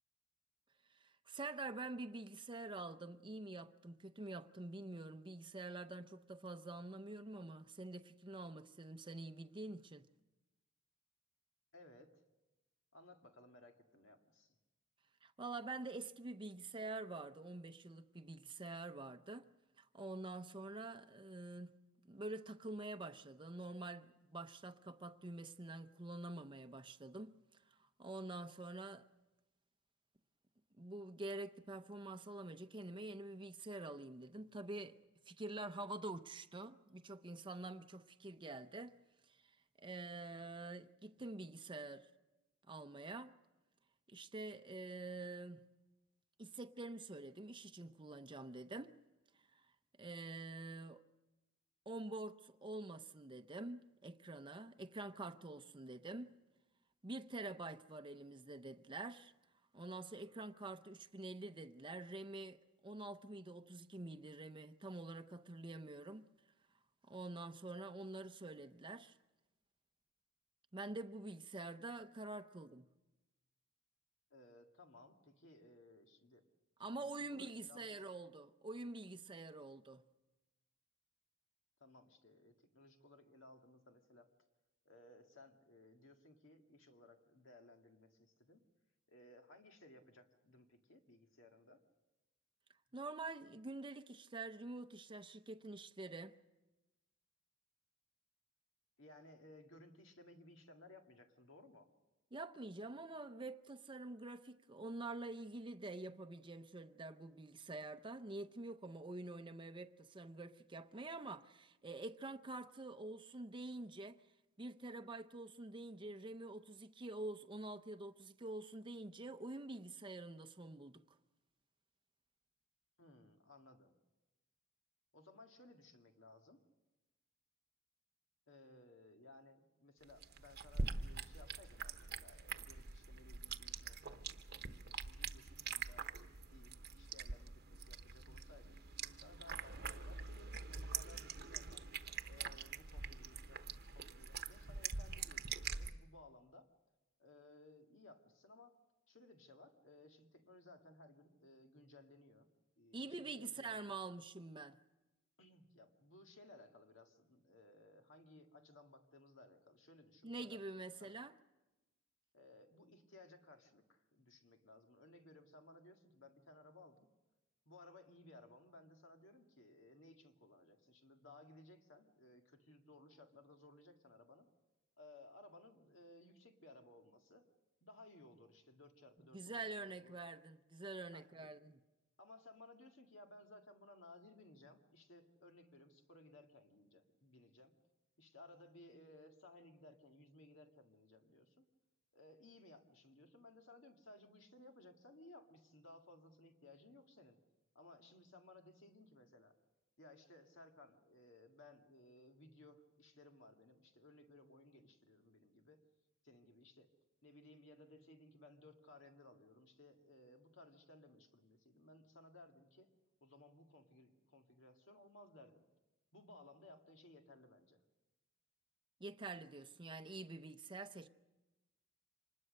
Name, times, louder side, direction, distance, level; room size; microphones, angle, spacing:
voice 1, 1.0-10.1 15.2-19.5 19.8-21.8 22.1-27.4 27.8-29.1 30.8-35.0 35.3-39.0 39.4-39.5 39.8-42.1 42.7-43.4 44.1-45.7 46.4-48.9 50.0-51.0 51.9-56.4 57.0-59.3 59.7-66.3 67.0-69.1 70.7-72.9 76.8-80.0 92.9-96.4 102.3-114.2 114.6-121.0 152.9-154.8 160.2-161.3 179.3-181.8 219.0-221.1, right 2 dB, 25° right, 0.7 m, -47 dB
voice 2, 11.7-12.2 12.9-14.6 74.3-76.4 77.0-78.1 81.8-84.3 84.9-88.6 89.1-91.8 99.0-101.9 123.0-123.9 125.1-126.6 128.5-136.0 136.4-138.8 139.2-141.9 142.2-146.7 147.2-148.8 149.1-152.5 152.8-154.0 155.4-160.7 161.0-161.1 162.3-167.1 167.7-174.5 175.0-177.5 177.8-180.2 181.1-181.5 182.2-187.7 188.2-191.7 192.1-197.4 197.8-199.5 200.0-205.8 206.2-206.9 207.2-212.9 213.2-215.7 216.1-217.8, left 2 dB, 70° left, 1.9 m, -61 dB
sound 1, 130.0-145.9, right 5 dB, 55° right, 1.0 m, -45 dB
25.5 x 20.5 x 6.5 m
head